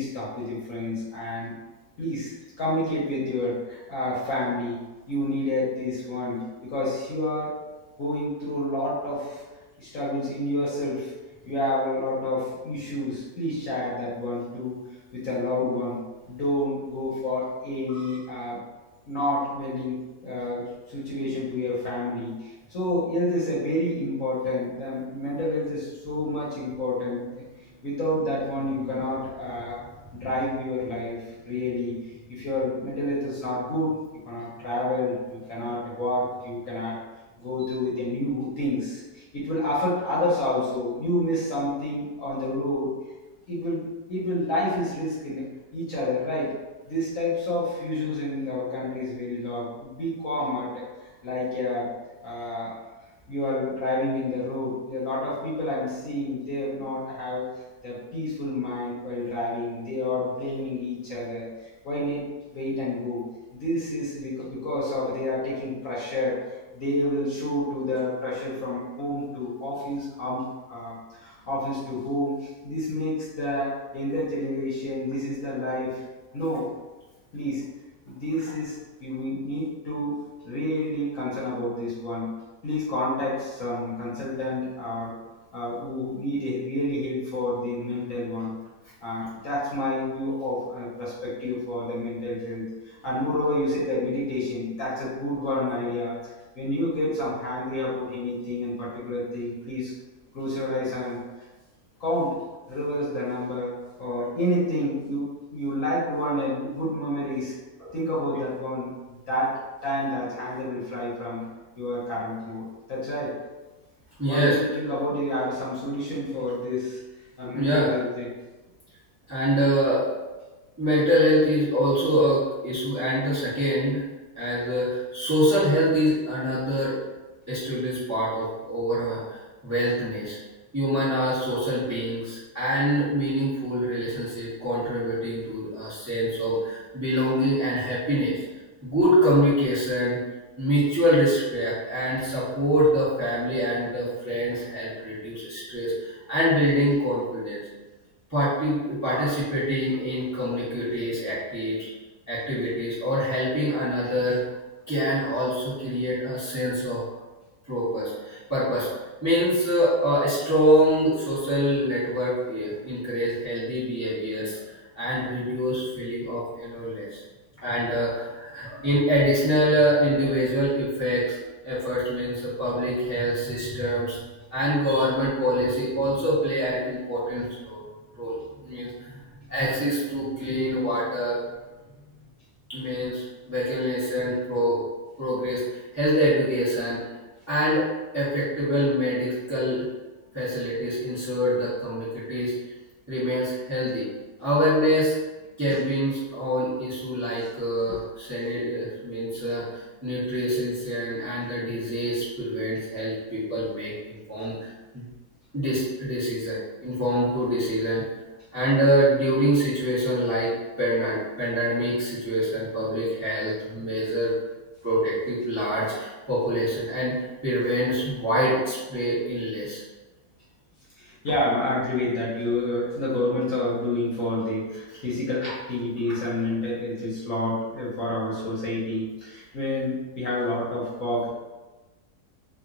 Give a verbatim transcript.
talk with your friends, and please communicate with your uh, family. You needed this one because you are going through a lot of struggles in yourself. You have a lot of issues. Please share that one too with a loved one. Don't go for any uh, not willing uh, situation to your family. So health is a very important. The mental health is so much important. Without that one, you cannot uh, drive your life really. If your mental health is not good, you cannot travel, you cannot work, you cannot go through with the new things. It will affect others also. You miss something on the road, it will it will life is risk in each other, right? These types of issues in our country is very lot. Be calm at like uh, uh, you are driving in the road. A lot of people I'm seeing they do not have the peaceful mind while driving. They are blaming each other. Why not wait and go? This is becau- because of they are taking pressure. They will show to the pressure from home to office, um, uh, office to home. This makes the younger generation. This is the life. No, please. This is you need to really concern about this one. Please contact some consultant uh, uh, who need a really help for the mental one. Uh, that's my view of uh, perspective for the mental health. And moreover, you said the meditation. That's a good one idea. When you get some angry about anything in particular thing, please close your eyes and count, reverse the number or anything you you like one and good memories. Think about that one. That time that anger will fly from your current mood. That's right. What do Yes, you think about it? You have some solution for this uh, mental yeah, health thing. and uh, mental health is also a issue. And the second, as uh, social health is another established part of our uh, wellness. Human are social beings, and meaningful relationship contributing to a sense of belonging and happiness. Good communication, mutual respect, and support the family and the friends help reduce stress and building confidence. Parti- participating in communities actives, activities or helping another can also create a sense of purpose. Purpose means uh, a strong social network uh, encourage healthy behaviors and reduce feeling of loneliness. And uh, in additional uh, individual effects, efforts means the public health systems and government policy also play an important ro- role. Means access to clean water, means vaccination pro- progress, health education, and effective medical facilities ensure the communities remains healthy. Awareness campaigns on issues like uh, sanit- means uh, nutrition and the disease prevents help people make informed dis- decision, informed to decision. And uh, during situation like pan- pandemic situation, public health measure protective large population and prevents widespread illness. Yeah, I agree with that. You, the governments are doing for the physical activities and mental health is lot uh, for our society. When we have a lot of work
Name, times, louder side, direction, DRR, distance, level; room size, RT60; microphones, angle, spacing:
voice 1, 0.0-1.5 2.0-4.8 5.1-7.5 8.0-9.4 9.8-11.1 11.5-14.8 15.1-16.0 16.3-18.6 19.0-27.2 27.8-29.8 30.1-32.0 32.3-34.0 34.3-37.0 37.4-42.9 43.5-43.8 44.1-45.4 45.7-46.6 46.8-51.9 52.2-52.7 53.3-57.5 57.8-61.5 61.8-62.2 62.5-63.2 63.5-70.4 70.7-76.0 76.3-76.7 77.3-77.6 78.0-82.3 82.6-85.2 85.5-88.6 89.0-99.9 100.3-101.5 102.0-102.4 102.7-107.5 107.9-111.4 111.8-113.4 114.3-117.0 117.4-118.3 195.7-195.8 197.9-198.0 201.5-201.6 221.0-231.3, left 1 dB, 60° left, -7 dB, 1.1 m, -29 dB
voice 2, 114.2-114.6 116.3-116.4 117.5-117.9 119.3-120.0 120.8-124.0 124.3-126.9 127.5-130.4 130.7-138.4 138.8-140.2 140.6-147.6 148.3-151.9 152.3-154.4 154.9-157.0 157.7-158.9 159.2-164.6 164.9-167.2 167.6-174.2 174.5-177.8 178.1-178.3 178.6-179.2 179.5-181.4 182.7-184.8 185.2-187.0 187.5-187.9 188.1-189.9 190.3-192.5 193.1-194.1 194.4-195.1 195.6-205.1 205.5-208.0 208.5-210.5 210.8-214.3 214.8-217.1 217.4-219.8 225.4-225.5, equal, 10° right, -12 dB, 1.0 m, -25 dB
2.9 x 2.8 x 2.4 m, 1.2 s
omnidirectional pair, 1.7 m